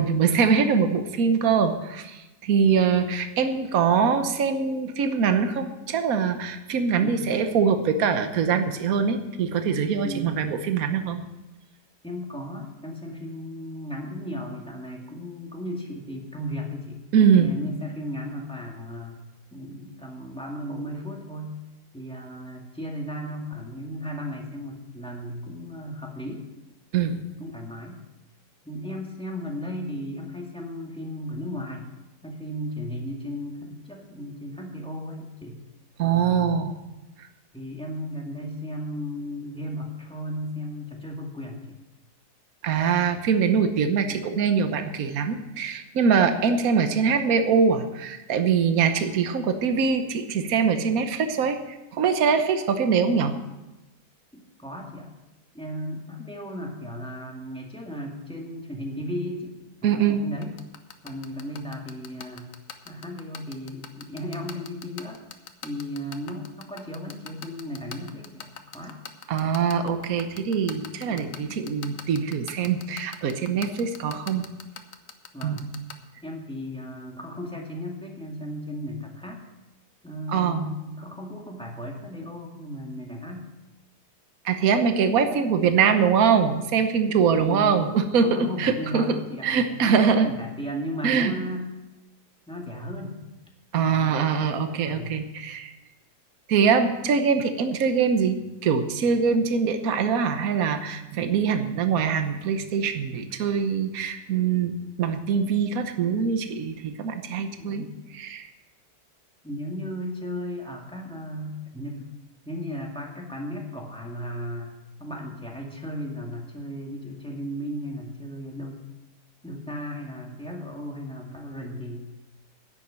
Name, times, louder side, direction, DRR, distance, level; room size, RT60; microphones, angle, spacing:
voice 1, 0.0-11.2 17.1-17.5 26.9-27.2 36.0-36.7 42.6-53.3 59.8-60.2 69.3-74.4 75.4-75.7 80.3-80.6 84.4-88.3 88.6-90.3 91.0-91.3 93.7-95.7 96.5-107.8 108.1-108.5, right 6 dB, 65° right, 8 dB, 1.4 m, -23 dB
voice 2, 10.0-10.5 12.0-17.0 17.4-19.2 19.5-21.6 21.9-26.5 27.4-28.0 28.6-31.9 32.2-35.6 36.0-36.6 37.5-41.8 54.6-55.1 55.5-60.5 61.0-62.5 62.9-65.2 65.6-69.0 71.1-71.3 75.3-75.7 76.2-79.4 80.0-83.5 87.3-91.7 92.5-93.2 93.7-94.3 94.8-95.2 107.6-107.9 109.4-112.1 112.4-114.7 115.0-118.8 119.4-122.1, equal, 5° left, -1 dB, 1.9 m, -35 dB
sound 1, 60.4-75.9, left 7 dB, 60° left, 1.2 m, -39 dB
10.5 x 8.5 x 7.5 m, 1.0 s
omnidirectional pair, 1.7 m